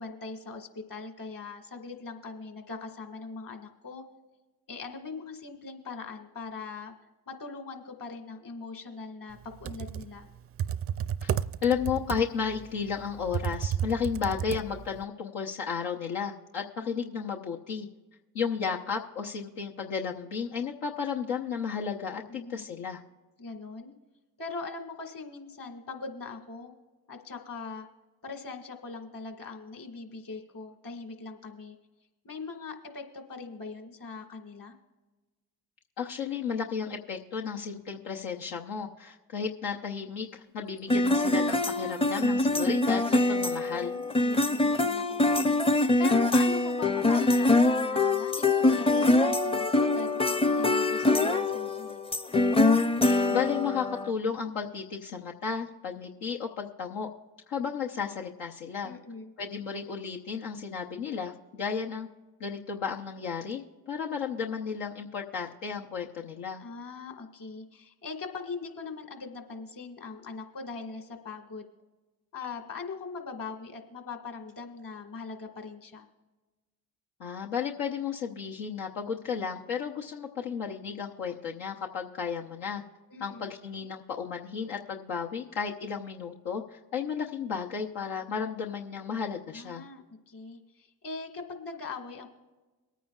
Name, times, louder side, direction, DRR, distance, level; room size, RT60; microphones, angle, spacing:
voice 1, 0.0-4.0 4.7-6.9 7.3-10.3 16.8-17.2 22.3-22.6 23.4-23.9 24.4-26.7 27.1-27.9 28.2-31.8 32.2-34.8 43.8-52.1 58.8-59.3 66.6-71.7 72.3-76.1 83.1-83.5 89.5-92.3, left 4 dB, 50° left, 6 dB, 2.0 m, -41 dB
Computer keyboard, 9.4-15.0, right 9 dB, 35° right, 0.4 m, -33 dB
voice 2, 11.6-17.9 18.3-23.0 36.0-43.9 53.3-57.1 57.5-58.9 59.4-62.1 62.4-66.6 77.2-82.8 83.2-89.8, left 6 dB, 80° left, -1 dB, 1.0 m, -33 dB
sound 1, 40.9-54.1, left 2 dB, 15° left, 0.6 m, -24 dB
23.5 x 9.2 x 2.4 m, 1.2 s
hypercardioid pair, 55°, 43 cm